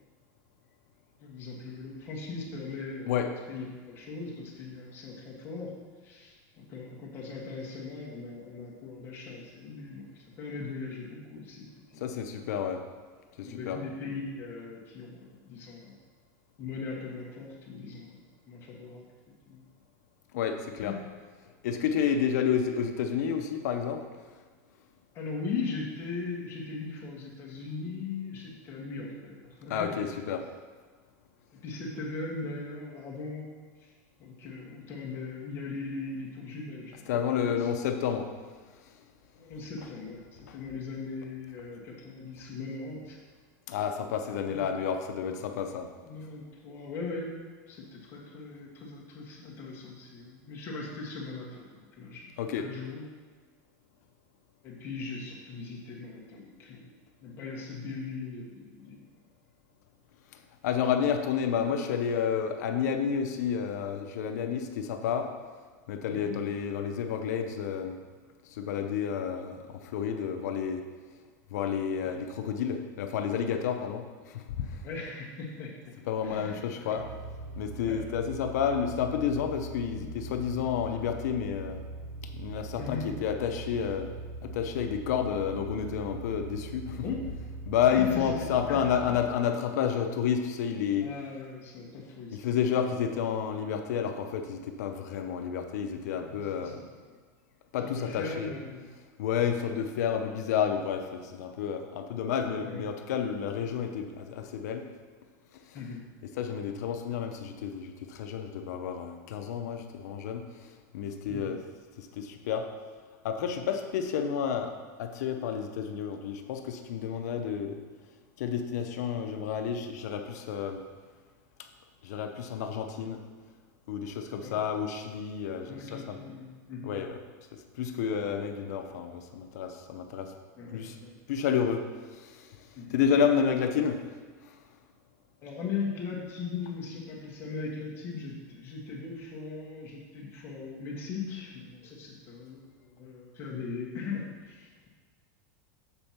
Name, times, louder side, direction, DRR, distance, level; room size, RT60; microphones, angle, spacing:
voice 1, 1.2-5.7 6.0-12.1 13.4-16.0 16.6-18.2 18.5-19.1 19.5-19.7 20.8-21.0 25.1-30.0 30.3-30.4 31.5-33.5 33.8-33.9 34.2-37.7 39.3-43.2 44.5-44.9 46.0-47.3 47.7-52.3 52.5-53.1 54.6-59.1 66.1-66.4 72.0-72.1 74.8-75.7 76.2-77.0 77.8-78.0 80.0-80.1 82.8-83.1 86.9-87.2 87.9-88.2 88.7-88.8 91.0-92.9 96.2-96.8 97.8-98.9 102.6-102.9 105.7-106.0 110.9-111.0 111.3-111.6 124.4-124.6 125.7-127.0 130.6-131.1 132.7-132.9 135.4-144.9, left 4 dB, 25° left, -3 dB, 1.3 m, -39 dB
voice 2, 12.0-12.9 13.4-13.8 20.3-21.0 21.6-24.1 29.7-30.5 37.1-38.4 43.7-45.9 52.4-52.7 60.6-65.4 65.9-68.0 68.4-70.9 71.5-74.8 76.1-77.1 77.5-81.8 82.3-84.2 84.4-87.0 87.7-91.1 92.3-96.8 97.7-98.5 99.2-104.9 105.7-105.8 106.4-111.6 112.0-112.7 113.2-117.8 118.4-120.9 122.0-123.2 123.9-126.2 126.8-127.2 127.5-130.3 130.7-131.0 131.3-134.1 134.4-134.6, left 7 dB, 75° left, 6 dB, 0.7 m, -30 dB
sound 1, 77.0-89.2, right 2 dB, 85° right, 0.6 m, -41 dB
6.9 x 4.4 x 5.8 m, 1.5 s
supercardioid pair, 170°, 9 cm